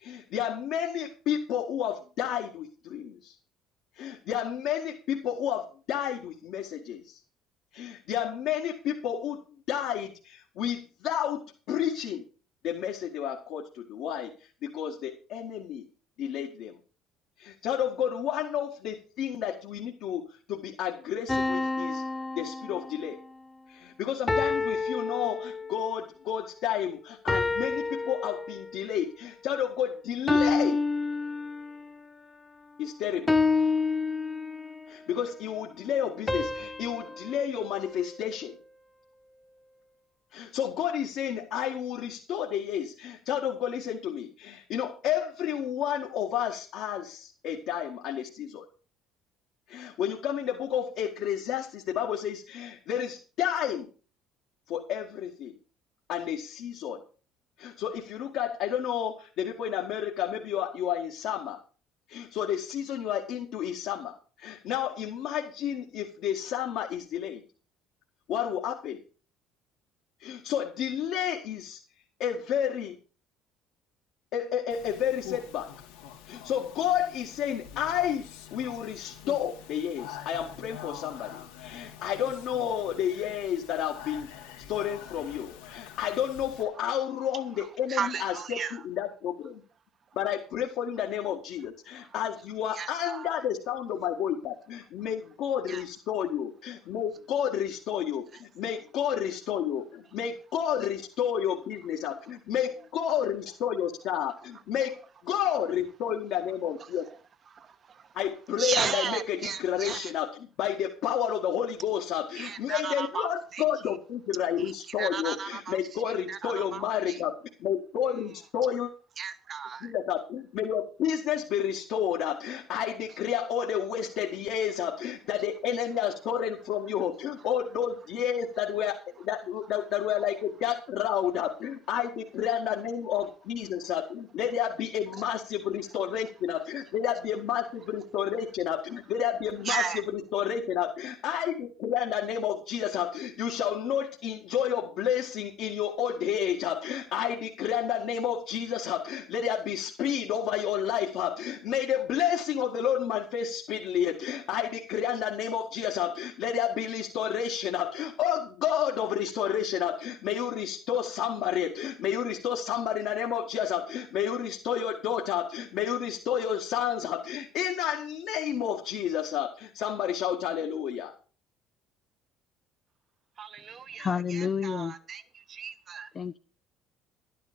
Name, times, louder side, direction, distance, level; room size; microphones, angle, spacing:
voice 1, 0.0-3.3 4.0-7.2 7.7-12.2 12.6-14.3 14.6-15.9 16.2-16.8 17.4-22.0 22.4-23.2 23.7-30.8 32.8-33.4 34.9-38.6 40.3-47.0 47.4-48.6 49.7-53.9 54.7-55.5 56.1-57.0 57.6-61.6 62.1-67.4 68.3-69.0 70.2-71.8 72.2-73.0 74.3-75.7 76.3-84.3 84.7-89.6 90.2-105.0 105.2-107.0 108.1-117.3 117.6-118.9 119.8-128.9 129.2-139.8 140.1-171.1, left 9 dB, 70° left, 2.0 m, -31 dB
sound 1, 21.3-23.2 24.3-25.9 27.3-28.8 30.3-31.9 33.3-34.9 36.3-38.6, left 3 dB, 15° left, 1.3 m, -29 dB
Speech, 74.7-86.6, left 9 dB, 85° left, 2.1 m, -46 dB
voice 2, 87.5-88.8 92.0-92.2 92.7-93.4 95.7-95.8 98.3-98.4 105.5-105.6 106.8-107.2 107.5-108.1 108.6-110.1 112.4-113.6 114.6-114.7 115.0-117.2 119.2-119.9 135.2-135.3 139.6-140.0 173.4-176.1, right 7 dB, 45° right, 1.4 m, -35 dB
voice 3, 174.0-175.0 176.1-176.4, left 6 dB, 40° left, 0.6 m, -30 dB
12.0 x 11.5 x 5.2 m
hypercardioid pair, 65°, 0 cm